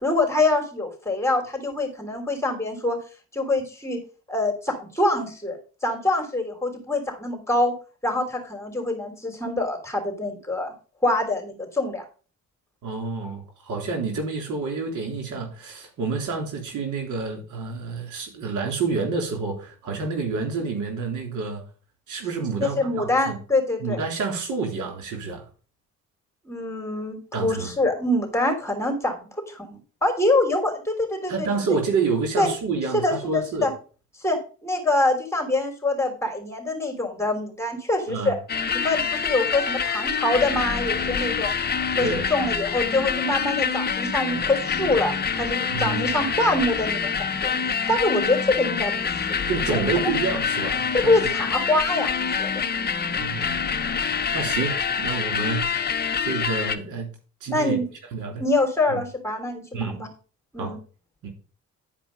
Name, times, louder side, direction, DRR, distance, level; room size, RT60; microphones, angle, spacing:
voice 1, 0.0-3.0 3.3-4.0 4.3-5.6 5.8-7.7 8.0-10.7 11.0-12.0 22.6-24.0 26.4-31.5 32.4-32.5 32.9-33.7 34.2-38.4 38.7-41.5 42.0-47.5 47.9-49.3 49.7-50.1 50.9-52.7 57.5-57.9 58.4-60.1 60.5-60.7, left 2 dB, 10° left, 3 dB, 3.4 m, -25 dB
voice 2, 12.8-21.6 22.1-23.4 23.8-25.4 27.3-27.7 31.3-33.7 38.1-38.3 42.0-42.2 44.3-44.4 45.7-46.3 49.5-51.1 53.1-53.5 54.0-55.7 56.2-57.1 57.4-57.8 58.1-58.4 58.9-59.0 59.7-60.0 60.6-60.7 61.2-61.3, right 4 dB, 80° right, 3 dB, 3.5 m, -28 dB
sound 1, 38.5-56.8, left 6 dB, 35° left, 0.8 m, -26 dB
10.5 x 4.9 x 5.2 m, 0.37 s
cardioid pair, 90°, 30 cm